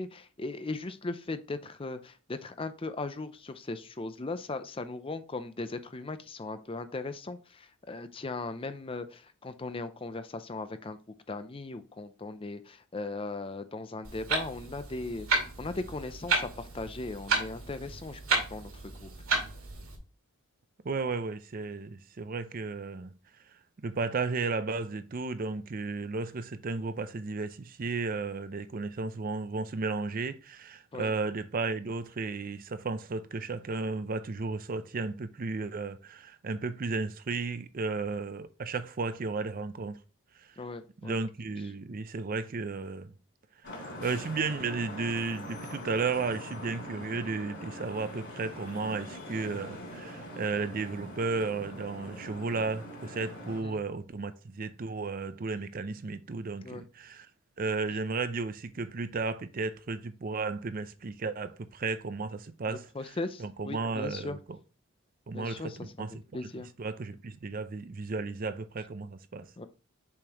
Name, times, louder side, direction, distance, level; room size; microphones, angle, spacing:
voice 1, 0.0-11.0 11.3-19.1 30.9-31.1 40.6-41.2 53.5-53.8 56.6-56.8 62.7-64.4 65.3-66.7 69.6-69.7, left 3 dB, 25° left, 0.5 m, -38 dB
Clock, 14.0-20.0, right 3 dB, 65° right, 2.3 m, -32 dB
voice 2, 20.8-23.1 23.8-40.0 40.4-40.6 41.0-43.1 44.0-57.3 57.6-63.1 63.4-64.4 65.3-66.1 66.8-69.5, right 4 dB, 40° right, 0.5 m, -34 dB
Vehicle horn car horn honking / Traffic noise roadway noise, 43.6-53.6, left 1 dB, 55° left, 3.3 m, -43 dB
7.0 x 5.1 x 2.9 m
head